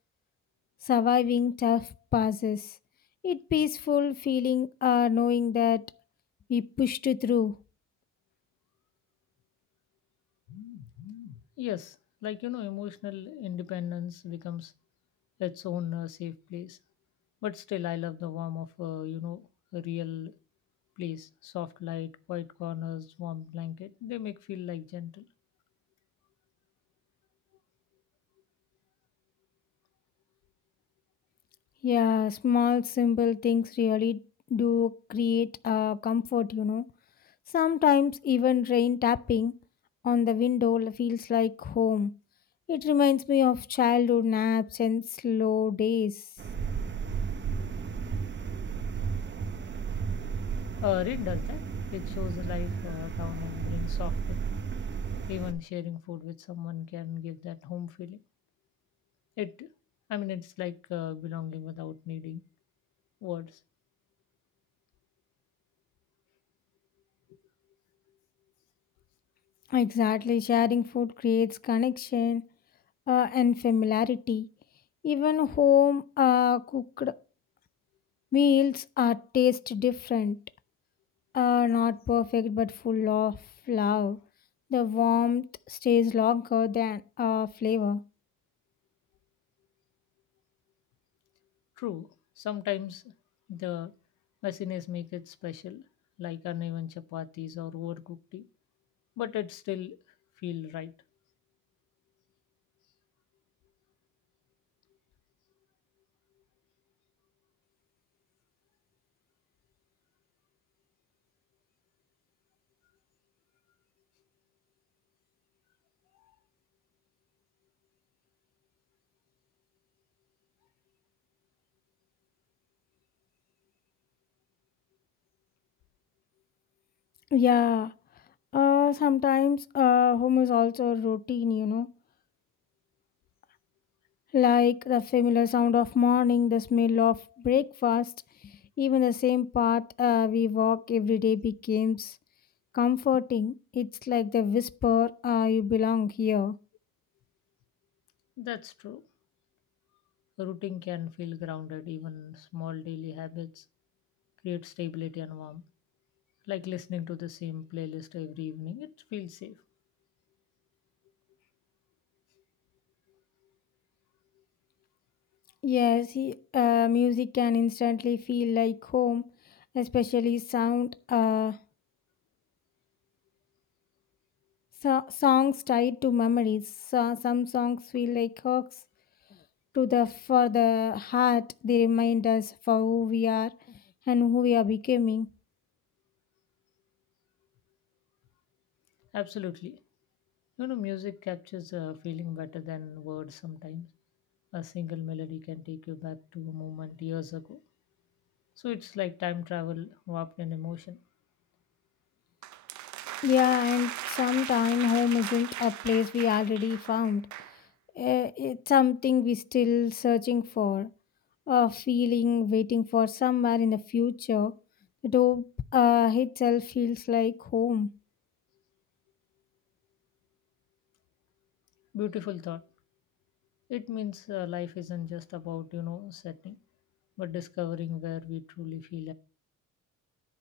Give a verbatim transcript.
surviving tough passes. It peaceful feeling uh, knowing that we pushed through. Yes, like you know, emotional independence becomes its own uh, safe place. But still, I love the warmth of uh, you know a real place. Soft light, quiet corners, warm blanket. They make feel like gentle. Yeah, small simple things really do create a comfort, you know. Sometimes even rain tapping on the window feels like home. It reminds me of childhood naps and slow days. Uh, rain does that. It shows life uh, down and brings softly. Even sharing food with someone can give that home feeling. It, I mean, it's like uh, belonging without needing words. Exactly, sharing food creates connection uh, and familiarity. Even home uh, cooked meals are taste different, uh, not perfect but full of love. The warmth stays longer than uh, flavor. True. Sometimes the messiness make it special, like uneven chapatis or overcooked tea, but it still feel right. Yeah, uh, sometimes uh, home is also a routine, you know, like the familiar sound of morning, the smell of breakfast, even the same path uh, we walk every day becomes comforting. It's like the whisper, uh, you belong here. That's true. Routine can feel grounded, even small daily habits create stability and warmth. Like listening to the same playlist every evening, it feels safe. Yes, he- uh, music can instantly feel like home, especially sound uh, so- songs tied to memories. So- some songs feel like hugs to the for the heart. They remind us for who we are and who we are becoming. Absolutely. You know, music captures a feeling better than words sometimes. A single melody can take you back to a moment years ago. So it's like time travel warped in emotion. Yeah, and sometime home isn't a place we already found. Uh, it's something we still searching for, a feeling waiting for somewhere in the future. The door uh, itself feels like home. Beautiful thought. It means uh, life isn't just about, you know, setting, but discovering where we truly feel it.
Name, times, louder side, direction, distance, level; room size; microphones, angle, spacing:
voice 1, 0.9-2.7 3.2-5.8 6.5-7.5 31.8-34.2 34.5-36.8 37.5-39.5 40.0-42.1 42.7-46.1 69.7-72.4 73.1-74.5 75.0-77.2 78.3-80.4 81.3-83.4 83.7-84.2 84.7-88.0 127.3-127.9 128.5-131.9 134.3-138.1 138.8-142.1 142.7-146.5 165.6-169.2 169.7-171.6 174.8-176.6 176.9-178.7 179.7-183.5 184.1-185.3 203.2-207.2 208.0-210.9 211.5-214.5 215.0-215.4 215.7-217.9, left 8 dB, 30° left, 0.4 m, -25 dB
voice 2, 10.5-12.0 12.2-14.7 15.4-16.8 17.4-19.5 19.7-20.3 21.0-25.3 50.8-51.6 51.9-54.4 55.3-58.2 59.4-59.7 60.1-62.4 63.2-63.6 91.8-92.1 92.4-93.0 93.5-93.9 94.4-95.8 96.2-98.5 99.2-100.0 100.4-100.9 148.4-149.0 150.4-153.6 154.4-155.6 156.5-159.6 189.1-189.8 190.6-193.9 194.5-197.6 198.6-201.0 221.9-222.6 223.7-226.6 227.2-229.1, left 12 dB, 85° left, 0.7 m, -36 dB
sound 1, 46.4-55.5, right 6 dB, 35° right, 0.9 m, -33 dB
sound 2, 202.4-207.6, right 14 dB, 70° right, 0.6 m, -38 dB
10.5 x 4.4 x 5.3 m
cardioid pair, 90°, 30 cm